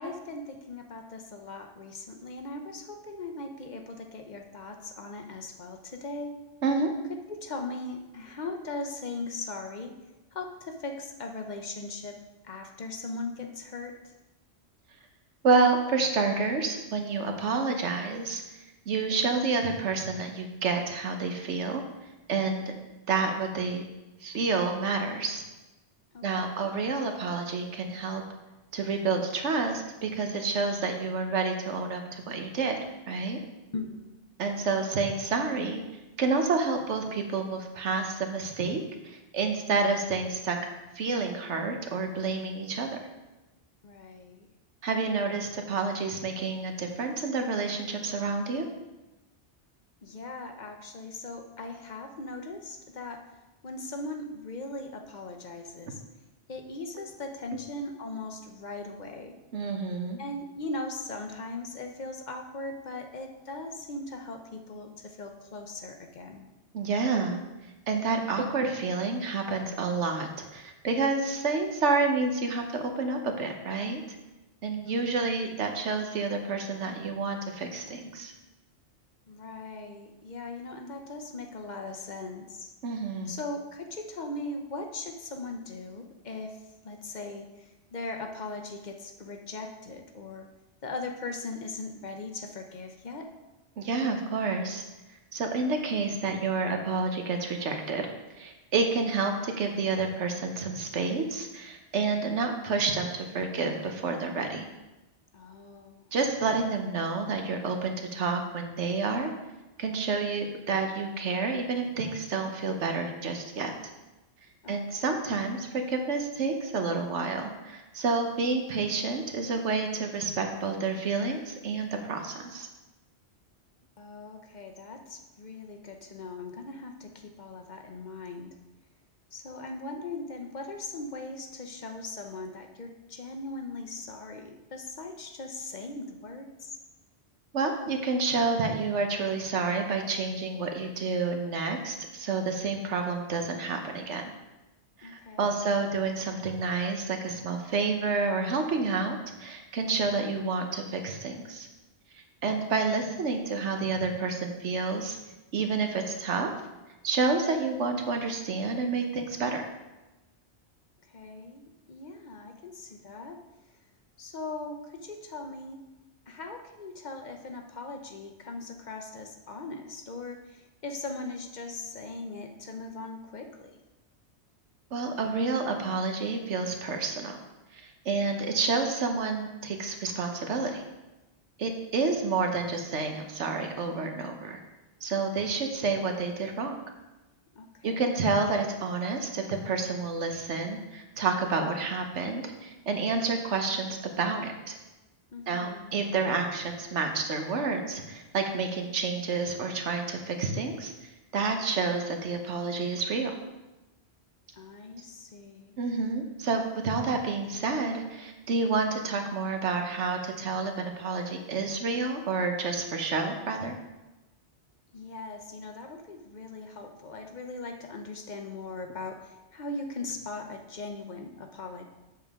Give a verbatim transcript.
I've been thinking about this a lot recently, and I was hoping I might be able to get your thoughts on it as well today. Hmm. Could you tell me, how does saying sorry help to fix a relationship after someone gets hurt? Well, for starters, when you apologize, you show the other person that you get how they feel and that what they feel matters. Now, Okay. a real apology can help to rebuild trust because it shows that you are ready to own up to what you did, right? Mm. And so saying sorry can also help both people move past the mistake instead of staying stuck feeling hurt or blaming each other. Right. Have you noticed apologies making a difference in the relationships around you? Yeah, actually, so I have noticed that when someone really apologizes, it eases the tension almost right away. Hmm. And, you know, sometimes it feels awkward, but it does seem to help people to feel closer again. Yeah, and that awkward feeling happens a lot because saying sorry means you have to open up a bit, right? And usually that shows the other person that you want to fix things. Right. Yeah, you know, and that does make a lot of sense. Hmm. So, could you tell me, what should someone do if, let's say, their apology gets rejected or the other person isn't ready to forgive yet? Yeah, of course. So, in the case that your apology gets rejected, it can help to give the other person some space and not push them to forgive before they're ready. Oh, Just letting them know that you're open to talk when they are can show you that you care, even if things don't feel better just yet. And okay. sometimes forgiveness takes a little while. So, being patient is a way to respect both their feelings and the process. Okay, that's really good to know. I'm gonna have to keep all of that in mind. So I'm wondering then, what are some ways to show someone that you're genuinely sorry besides just saying the words? Well, you can show that you are truly sorry by changing what you do next so the same problem doesn't happen again. Okay. Also, doing something nice like a small favor or helping out can show that you want to fix things. And by listening to how the other person feels, even if it's tough, shows that you want to understand and make things better. Okay, yeah, I can see that. So could you tell me, how can you tell if an apology comes across as honest or if someone is just saying it to move on quickly? Well, a real apology feels personal and it shows someone takes responsibility. It is more than just saying I'm sorry over and over. So they should say what they did wrong. You can Okay. tell that it's honest if the person will listen, talk about what happened, and answer questions about it. Now, Mm-hmm. if their actions match their words, like making changes or trying to fix things, that shows that the apology is real. I see. Hmm. So, with all that being said, do you want to talk more about how to tell if an apology is real or just for show, rather? Yes, you know, that would be really helpful. I'd really like to understand more about how you can spot a genuine apology.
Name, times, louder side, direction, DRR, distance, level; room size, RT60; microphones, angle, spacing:
voice 1, 0.0-6.4 7.3-9.9 10.3-12.2 12.4-14.1 26.1-26.7 33.7-34.3 43.8-44.5 50.0-53.2 53.6-56.0 56.5-59.3 60.2-66.4 74.9-75.2 79.3-82.7 83.3-90.5 90.8-93.3 105.3-106.1 114.6-115.1 124.0-128.6 129.3-136.8 145.0-145.5 161.1-161.6 161.9-163.4 164.2-165.8 166.3-173.8 187.5-188.0 195.3-196.1 204.5-205.8 214.9-221.9, left 3 dB, 45° left, 4 dB, 0.8 m, -39 dB
voice 2, 15.4-18.4 18.9-21.8 22.3-22.7 23.1-23.8 24.2-25.4 26.2-28.2 28.7-33.4 34.4-35.8 36.2-40.6 40.9-43.0 44.8-48.7 59.5-60.2 66.7-67.4 67.9-74.0 74.6-78.3 82.8-83.3 93.8-94.8 95.3-98.1 98.4-104.6 106.1-109.3 109.8-113.7 114.7-122.7 137.5-144.2 145.0-151.7 152.4-155.2 155.5-156.5 157.0-159.6 174.9-177.4 177.7-180.8 181.6-184.6 185.0-186.8 187.8-194.8 195.5-200.9 201.3-203.4 205.8-213.7, right 4 dB, 90° right, 4 dB, 1.3 m, -29 dB
7.6 x 7.0 x 3.6 m, 1.0 s
omnidirectional pair, 1.2 m